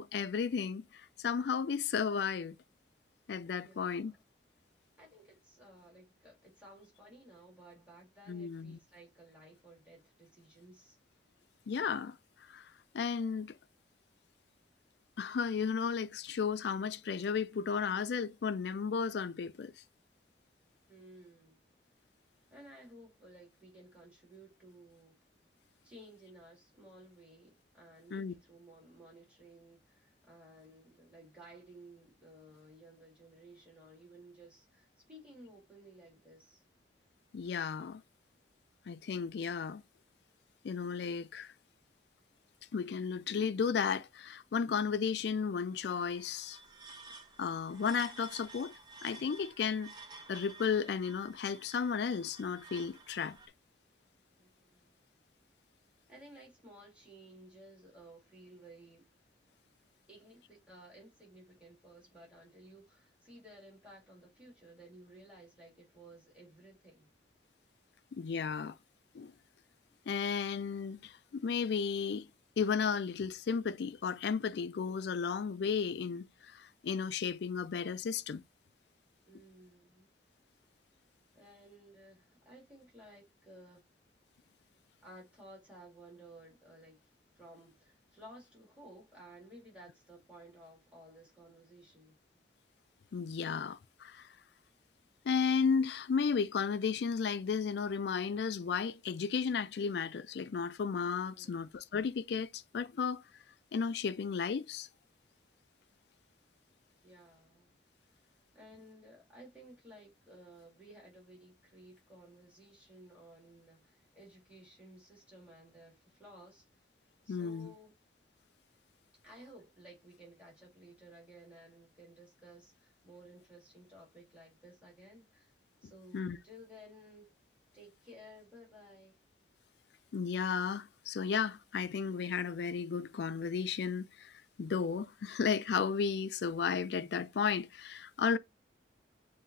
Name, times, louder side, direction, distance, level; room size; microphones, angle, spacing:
voice 1, 0.0-2.6 3.3-4.1 8.3-8.8 11.7-12.2 12.5-12.7 12.9-13.6 15.2-19.7 28.1-28.3 37.3-38.0 38.9-39.8 40.6-41.5 42.7-46.6 47.4-48.7 49.0-49.9 50.3-53.4 68.1-68.8 69.1-69.3 70.1-72.3 72.6-78.4 93.1-94.3 95.3-103.2 103.7-104.9 117.3-117.7 126.1-126.4 130.1-134.3 134.6-138.4, left 6 dB, 65° left, 0.4 m, -34 dB
voice 2, 3.5-4.2 5.0-11.0 20.9-21.6 22.5-25.1 25.8-36.6 54.4-55.0 56.1-59.1 60.1-67.1 79.2-80.1 81.3-83.8 85.0-87.0 87.4-92.2 101.3-101.7 107.0-107.7 108.1-108.2 108.5-116.6 117.2-117.9 119.2-125.5 125.8-127.3 127.7-129.2, right 1 dB, 5° right, 2.2 m, -56 dB
glass scraping ST, 45.7-53.5, right 3 dB, 25° right, 0.6 m, -53 dB
7.3 x 2.7 x 2.6 m
head